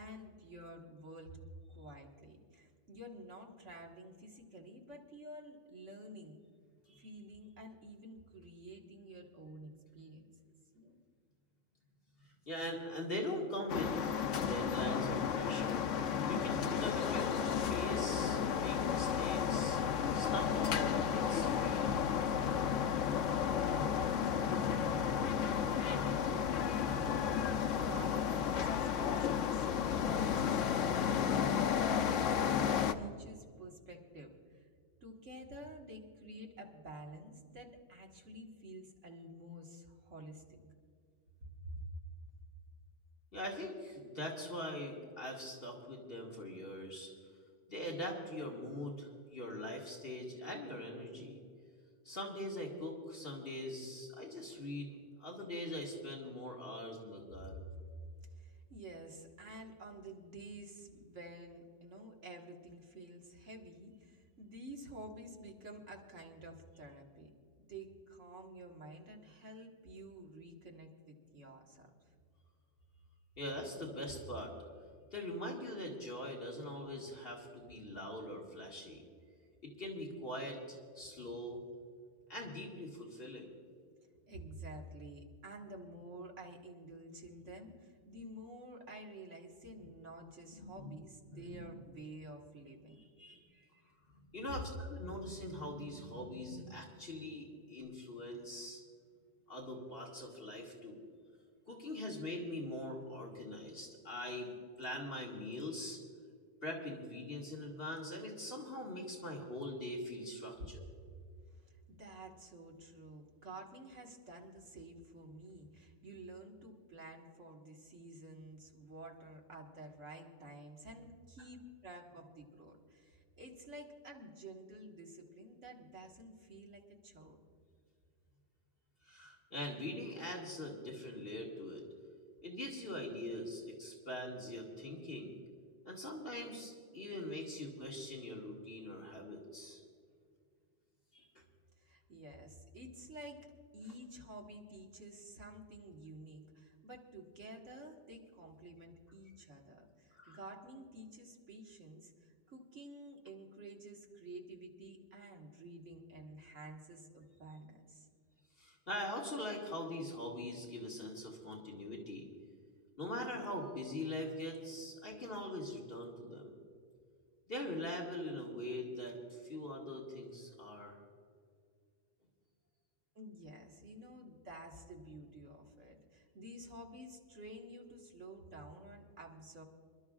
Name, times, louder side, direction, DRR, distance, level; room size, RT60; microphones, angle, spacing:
voice 1, 0.0-1.4 1.7-6.4 7.0-10.3 10.7-11.0 23.6-27.5 27.8-34.7 35.0-40.6 41.4-41.8 57.5-57.9 58.4-71.9 84.3-93.1 93.5-93.8 110.9-111.0 111.9-127.4 141.8-143.5 143.7-158.1 173.2-179.6, right 1 dB, 75° right, 1 dB, 1.9 m, -51 dB
voice 2, 12.5-13.9 14.3-19.8 20.1-21.9 43.3-47.1 47.7-51.4 52.0-57.7 73.4-74.5 75.1-79.0 79.6-81.6 82.3-83.6 90.6-90.9 91.3-91.7 93.2-93.4 94.3-98.8 99.5-101.1 101.7-104.5 104.8-106.0 106.6-110.8 129.1-131.9 132.4-135.4 135.8-139.8 141.1-141.2 150.2-150.4 158.6-162.3 163.0-166.5 167.5-171.0, left 1 dB, 50° left, -3 dB, 2.2 m, -42 dB
sound 1, 13.7-32.9, left 8 dB, 85° left, 1.0 m, -33 dB
26.5 x 12.5 x 2.4 m, 2.1 s
omnidirectional pair, 1.3 m